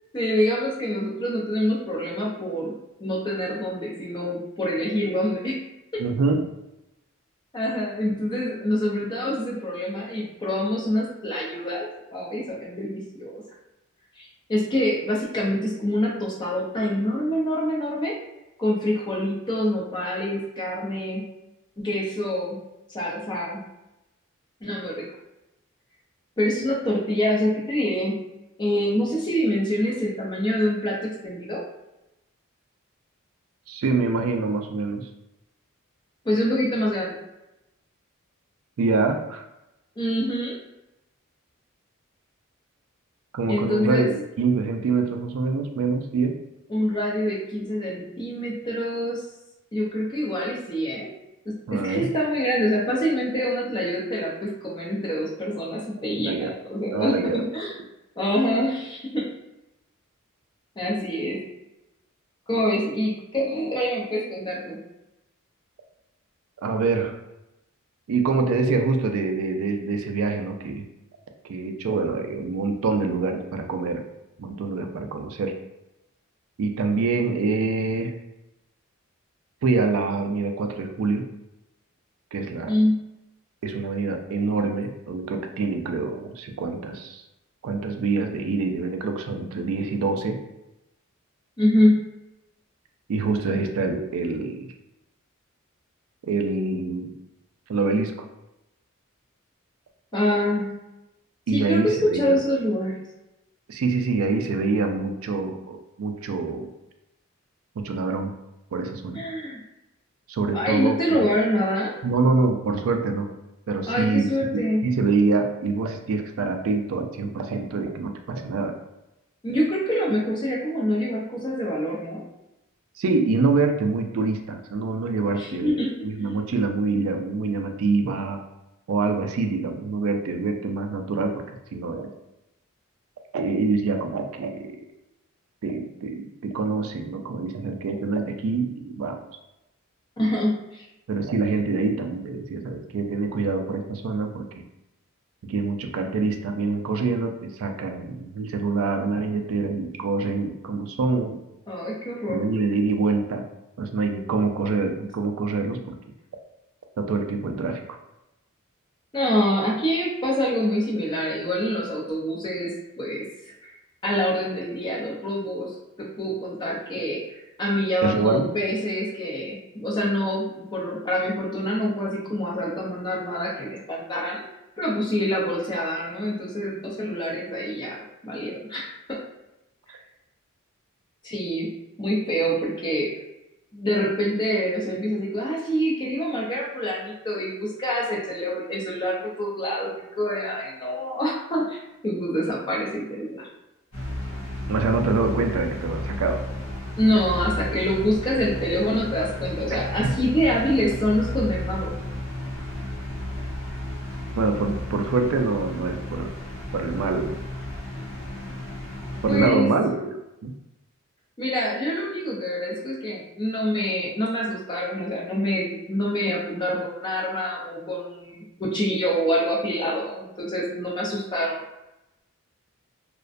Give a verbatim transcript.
Sí, digamos que nosotros no tenemos problema por no tener dónde, sino por elegir dónde. Ajá, entonces nos enfrentamos a ese problema y probamos unas tlayudas, ay, saben deliciosas. Es que básicamente es como una tostadota enorme, enorme, enorme, con frijolitos, nopales, carne, queso, salsa. No, muy rico. Pero es una tortilla, o sea, ¿qué te diré? Eh, no sé si dimensiones el tamaño de un plato extendido, Sí, me imagino más o menos. pues un poquito más grande. Ya, Ujú. como con un radio de Entonces, quince centímetros más o menos, menos diez. un radio de quince centímetros, yo creo que igual y sí, ¿eh? Es, es que sí Ah, está muy grande, o sea, fácilmente una tlayuda te la puedes comer entre dos personas y te la llenas, ya, o sea. no, la ya. Ajá, así es. ¿Cómo ves? ¿Y qué otra historia me puedes contar tú? A ver, y como te decía justo de, de, de, de ese viaje, ¿no? Que, que he hecho, bueno, hay un montón de lugares para comer, un montón de lugares para conocer. Y también eh, fui a la avenida cuatro de julio, que es la, Mm, es una avenida enorme, donde creo que tiene, creo, no sé cuántas, cuántas vías de ida y de venida, creo que son entre diez y doce. ujú. Y justo ahí está el, el, el, el obelisco. Ah, Y sí, creo ahí que he se escuchado veía, esos lugares. sí, sí, sí, ahí se veía mucho, mucho, mucho ladrón por esa zona. Sobre Ay, ¿no todo te que, robaron nada? no, no, no, por suerte no, pero Ay, qué sí, sí, sí se suerte. veía y vos tienes que estar atento al cien por ciento de que no te pase nada. Yo creo que lo mejor sería como no llevar cosas de valor, ¿no? Sí, y no verte muy turista, o sea, no, no llevarte una mochila muy, lla- muy llamativa o algo así, digamos, no verte, verte más natural, porque si no, eh, ellos ya como que te, te, te conocen, ¿no? Como dicen, el que no es de aquí, vamos. Ajá. Pero sí, la gente de ahí también te decía, ¿sabes qué? Ten cuidado por esta zona porque aquí hay muchos carteristas, vienen corriendo, te sacan el celular, la billetera y corren, como son Ay, qué horror. de ida y vuelta, pues no hay cómo correr, cómo correrlos porque está todo el tiempo el tráfico. No, aquí pasa algo muy similar. Igual en los autobuses, pues a la orden del día, los robos, te puedo contar que a mí ya ¿Te van dos robaron? veces que, o sea, no, por, para mi fortuna no fue así como asalto a mano armada que me espantaran, pero pues sí la bolseada, ¿no? Entonces los celulares de ahí ya valieron. Sí, muy feo porque de repente, o sea, empiezas así, como, ah, sí, que le iba a marcar a fulanito y buscas el, celu- el celular por todos lados y como de, ay, no, y pues desaparece el celular. O sea, no te has dado cuenta de que te lo han sacado. No, hasta que lo buscas el teléfono te das cuenta, o sea, así de hábiles son los condenados. Bueno, por, por suerte no, no es por, por el mal, por el lado Pues, malo, digamos, ¿no? mira, yo lo único que agradezco es que no me, no me asustaron, o sea, no me, no me apuntaron con un arma o con un cuchillo o algo afilado, entonces no me asustaron.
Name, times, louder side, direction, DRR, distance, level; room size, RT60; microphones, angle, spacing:
voice 1, 0.1-2.7 3.0-5.6 5.9-6.0 7.5-13.4 14.2-18.1 18.6-21.2 21.8-22.6 22.9-23.6 24.6-24.9 26.4-28.2 28.6-31.0 31.2-31.6 36.2-37.1 40.0-40.5 43.5-44.1 46.7-49.2 49.7-51.1 51.7-57.7 58.2-59.2 60.8-61.4 62.5-64.8 82.7-83.0 91.6-91.9 100.1-100.8 101.5-101.8 102.1-103.0 109.1-109.6 110.5-112.0 113.9-114.8 119.4-122.2 125.4-126.5 140.2-140.8 151.7-152.4 159.1-162.7 163.0-163.7 164.0-174.4 174.8-178.0 178.2-179.2 181.2-181.7 182.0-183.1 183.7-193.5 197.0-201.9 209.3-209.7 211.4-221.6, equal, 20° left, -3 dB, 0.5 m, -26 dB
voice 2, 6.0-6.4 33.7-35.1 38.8-39.5 43.3-46.4 51.7-52.1 56.2-56.5 56.9-57.4 66.6-67.1 68.1-70.8 71.5-74.0 74.4-75.5 76.6-78.1 79.6-81.3 82.3-82.7 83.6-87.2 87.6-90.4 93.1-94.7 96.2-97.1 97.7-98.3 101.5-102.3 103.7-106.7 107.8-108.3 108.7-109.2 110.3-111.3 112.0-113.3 113.7-118.7 123.0-128.4 128.9-131.5 131.7-132.1 133.3-134.7 135.6-139.2 141.1-144.5 145.4-151.4 152.3-153.4 153.8-156.0 157.0-157.8 168.0-168.5 179.9-180.0 194.7-196.4 199.7-200.1 204.4-206.3 206.7-207.3 209.2-210.1 210.4-210.5, right 4 dB, 80° right, 5 dB, 0.3 m, -25 dB
sound 1, 193.9-209.5, left 1 dB, 65° left, 0.9 m, -33 dB
2.4 x 2.1 x 2.4 m, 0.93 s
head